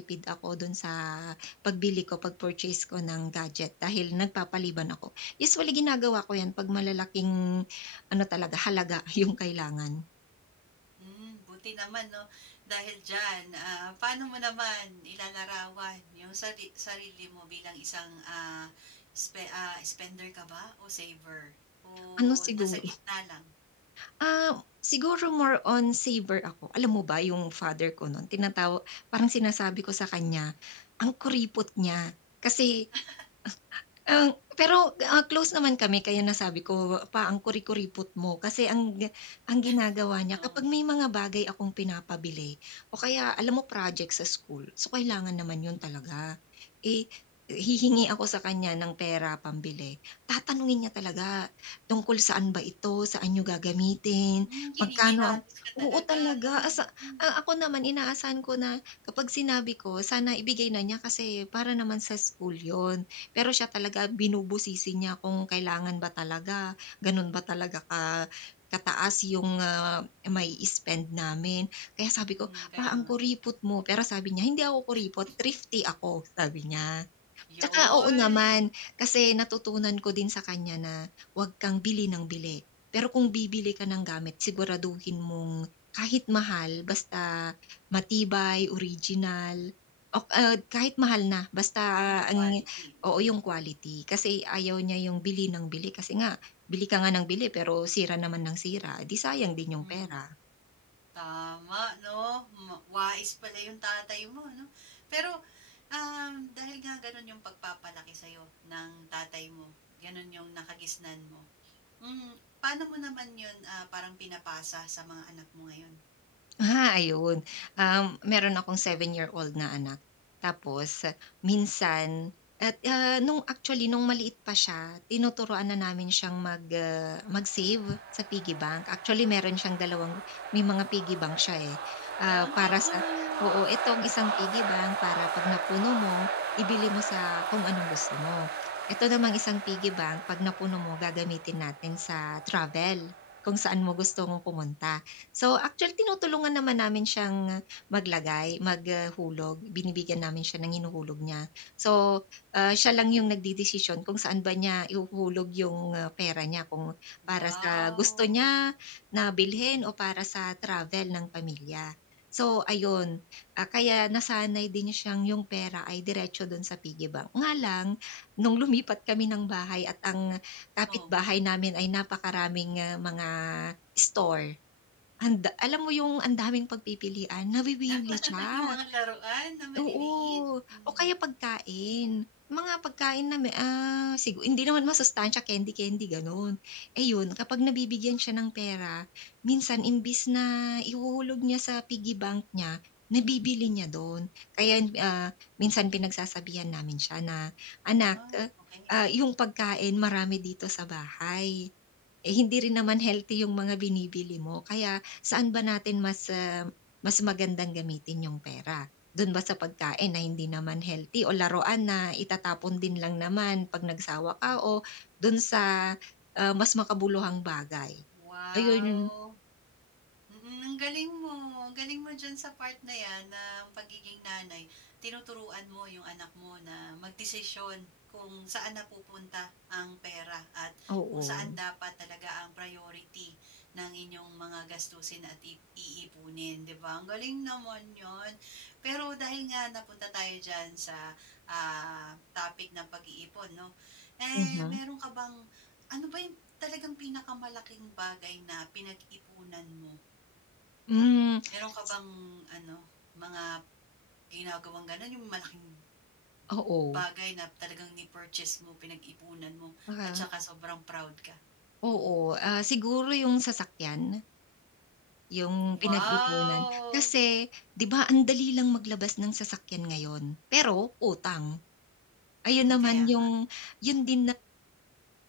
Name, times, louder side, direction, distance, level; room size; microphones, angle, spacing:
voice 1, 0.1-10.0 22.2-22.9 24.0-32.1 32.4-32.9 33.5-46.4 46.8-47.2 47.5-55.4 55.8-68.5 68.9-77.1 77.6-81.1 81.4-82.6 82.9-85.7 85.9-87.5 87.9-89.7 90.1-96.4 96.7-100.3 116.6-120.0 120.4-122.3 122.6-133.0 133.4-136.3 136.6-138.5 139.0-143.1 143.4-152.2 152.5-161.9 162.3-174.6 175.2-178.8 179.8-180.6 181.0-182.2 182.5-192.8 193.1-195.3 195.6-198.5 198.9-201.7 202.2-206.7 207.0-208.9 209.1-216.1 216.4-218.0 218.5-219.1 230.9-231.6 244.3-244.8 250.9-251.5 256.5-257.0 259.9-260.2 261.8-264.2 265.3-266.6 266.9-271.6 272.4-274.3, left 7 dB, 80° left, 0.4 m, -29 dB
voice 2, 11.0-21.5 21.8-23.5 32.9-33.3 39.6-39.8 40.3-40.6 54.5-55.4 55.8-57.3 72.3-73.1 74.9-75.6 77.5-78.5 92.0-92.9 99.8-100.1 101.1-109.7 110.0-111.7 112.0-116.0 132.2-133.6 157.2-158.5 170.9-171.1 177.9-180.4 180.7-181.1 198.0-198.4 198.7-198.9 218.1-219.4 220.3-227.9 228.1-246.3 246.6-249.0 249.3-250.0 251.5-252.9 253.1-253.6 254.3-255.8 256.9-261.4 261.9-262.1 265.7-267.1 272.6-273.3, right 4 dB, 75° right, 1.8 m, -40 dB
sound 1, 127.3-144.0, right 6 dB, 45° right, 0.4 m, -35 dB
7.0 x 2.4 x 2.3 m
head